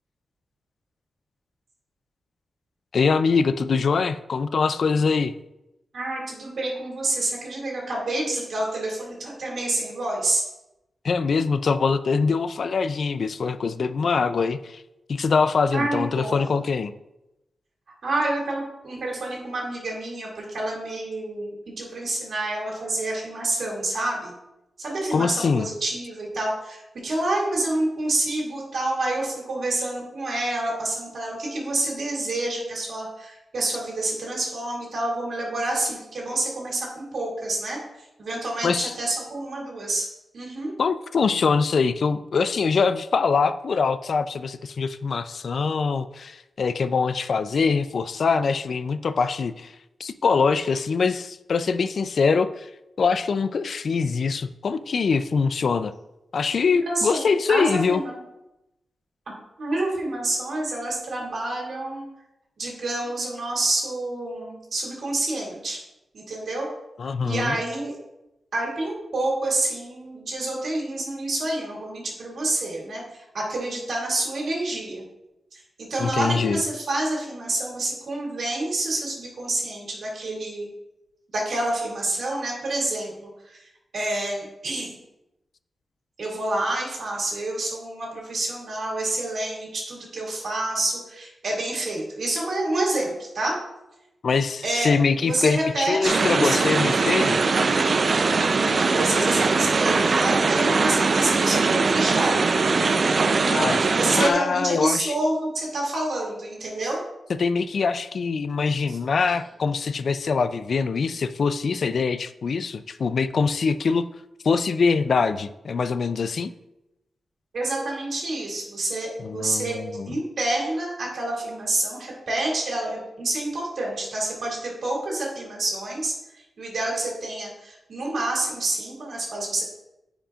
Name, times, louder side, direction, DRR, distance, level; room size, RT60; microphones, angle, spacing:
voice 1, 2.9-5.3 11.0-14.8 15.1-16.9 25.1-25.7 38.6-38.9 40.8-49.7 50.0-52.7 53.0-55.9 56.3-58.0 67.0-67.6 76.0-76.6 94.2-97.4 103.5-105.1 107.4-114.1 114.4-116.5 119.2-120.2, left 5 dB, 70° left, 12 dB, 0.3 m, -23 dB
voice 2, 5.9-10.4 15.7-16.4 18.0-24.3 24.8-37.8 38.2-40.1 40.3-40.7 56.7-58.2 59.6-62.0 62.6-65.8 66.1-66.7 67.2-68.0 68.5-73.0 73.3-75.0 75.5-80.7 81.3-83.6 83.9-84.9 86.2-93.5 94.6-94.9 95.2-96.6 98.8-102.5 103.8-107.0 108.9-109.0 117.5-119.8 120.1-129.6, right 2 dB, 70° right, -3 dB, 2.3 m, -28 dB
sound 1, 96.0-104.3, right 4 dB, 55° right, 0.4 m, -21 dB
10.0 x 5.1 x 2.4 m, 0.92 s
cardioid pair, 75°, 0 cm